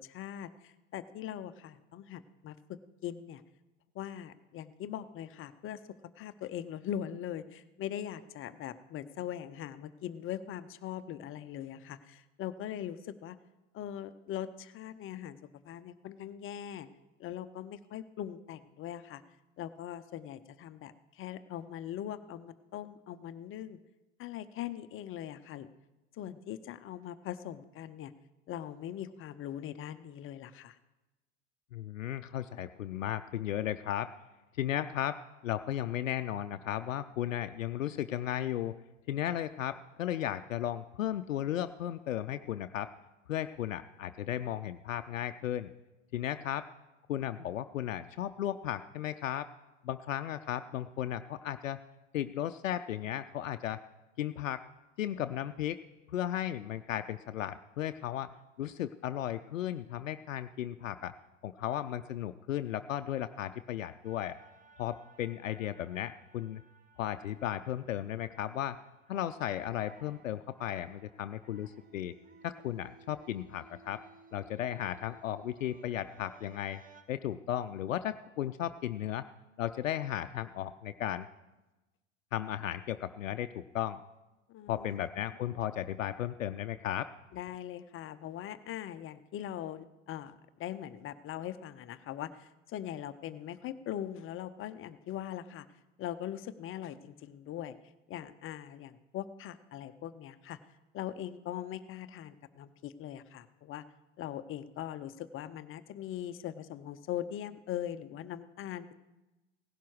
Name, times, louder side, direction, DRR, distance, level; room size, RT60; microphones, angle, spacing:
voice 1, 0.0-3.4 3.9-13.4 13.7-15.4 15.6-16.9 17.2-19.2 19.6-23.8 24.2-25.7 26.1-28.1 28.5-30.8 84.5-85.1 87.3-95.7 96.0-97.8 98.1-100.6 100.9-103.8 104.2-108.9, left 11 dB, 35° left, 12 dB, 0.6 m, -41 dB
voice 2, 31.7-34.1 34.6-35.2 35.4-38.8 39.1-42.9 43.3-45.7 46.1-46.7 47.1-49.5 49.8-51.8 52.1-53.8 54.2-54.6 55.0-55.8 56.1-58.3 58.6-61.1 61.4-64.4 64.8-66.6 67.0-68.8 69.1-72.1 72.4-74.0 74.3-76.8 77.1-79.2 79.6-81.3 82.3-84.0 84.7-87.1, left 11 dB, 80° left, 9 dB, 0.5 m, -35 dB
sound 1, 64.0-77.0, right 4 dB, 20° right, 1.1 m, -60 dB
17.0 x 11.5 x 4.7 m, 1.1 s
hypercardioid pair, 80°, 38 cm